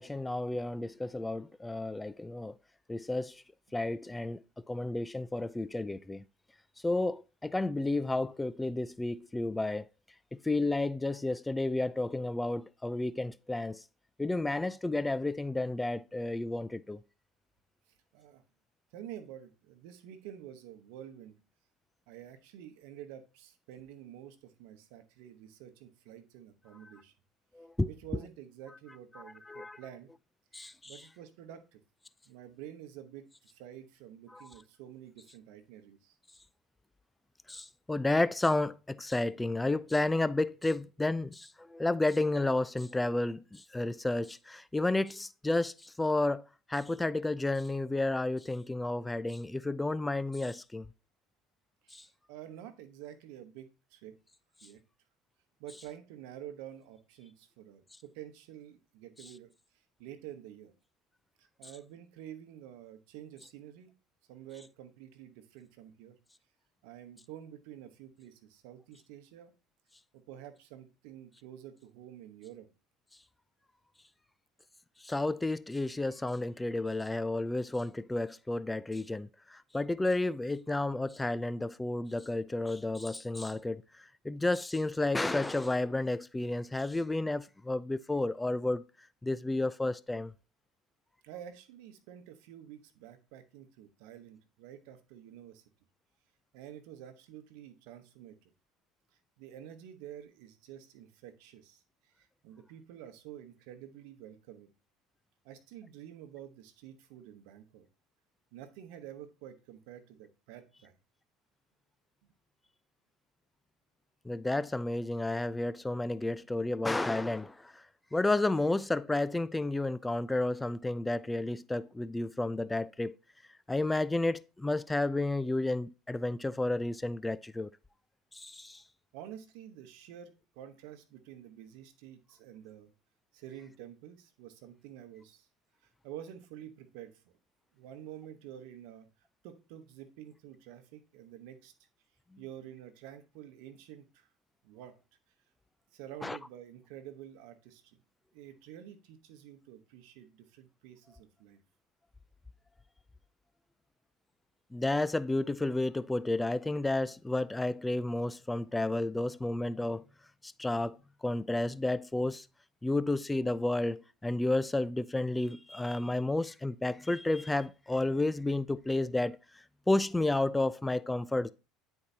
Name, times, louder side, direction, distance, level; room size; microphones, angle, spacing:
voice 1, 0.0-2.5 2.9-3.4 3.7-4.4 4.7-6.2 6.8-9.9 10.3-13.8 14.2-17.0 27.6-27.9 29.2-29.8 30.5-31.0 34.3-34.5 37.5-46.4 46.7-50.9 51.9-52.1 75.0-88.8 89.2-90.3 114.3-117.8 118.1-123.1 123.7-127.7 128.3-128.8 146.2-146.4 154.7-160.0 160.4-161.0 161.2-162.5 162.8-169.4 169.9-171.5, left 2 dB, 10° left, 0.3 m, -31 dB
voice 2, 18.9-21.4 22.1-27.1 27.9-30.1 30.8-31.8 32.2-36.2 51.8-54.2 54.6-54.8 55.6-59.5 60.0-60.7 61.6-63.9 64.3-66.2 66.8-69.5 70.1-72.7 91.2-95.6 96.5-98.4 99.4-104.7 105.4-107.9 108.5-110.9 129.1-132.9 133.3-135.5 135.8-137.3 137.7-139.1 139.4-141.7 142.4-144.3 144.6-144.9 145.9-148.0 148.3-151.6, right 11 dB, 75° right, 1.0 m, -49 dB
9.7 x 4.5 x 2.8 m
hypercardioid pair, 85°, 0 cm